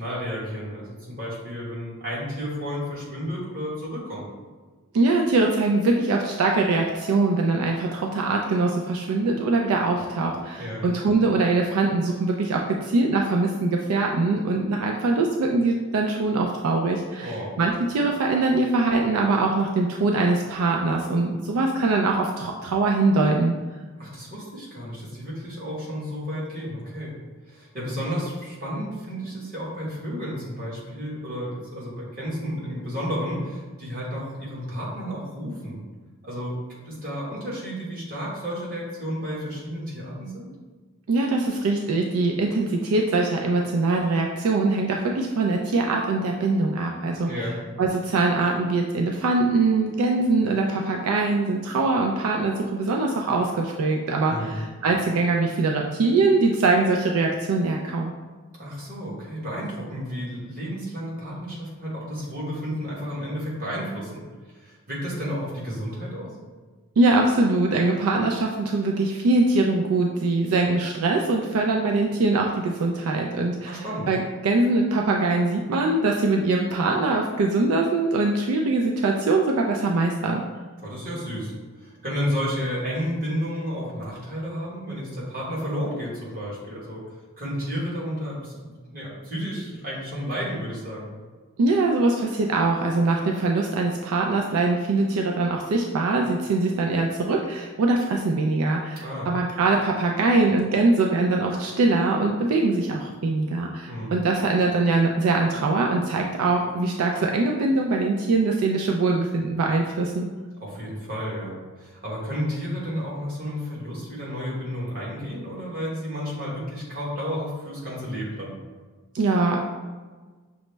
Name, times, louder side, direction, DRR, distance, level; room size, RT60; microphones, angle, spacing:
voice 1, 0.0-4.3 10.6-10.8 17.2-17.5 24.0-27.1 27.5-35.8 36.2-36.5 36.8-40.5 47.3-47.6 54.3-54.6 58.6-64.2 64.5-66.3 73.6-74.1 80.8-87.0 87.4-91.1 99.0-99.3 103.8-104.1 110.6-118.5, equal, 40° right, -6 dB, 1.3 m, -32 dB
voice 2, 4.9-23.5 41.1-47.3 47.8-58.1 67.0-80.4 91.6-110.3 119.1-119.6, right 3 dB, 75° right, 1 dB, 0.3 m, -22 dB
6.1 x 2.0 x 3.2 m, 1.4 s
head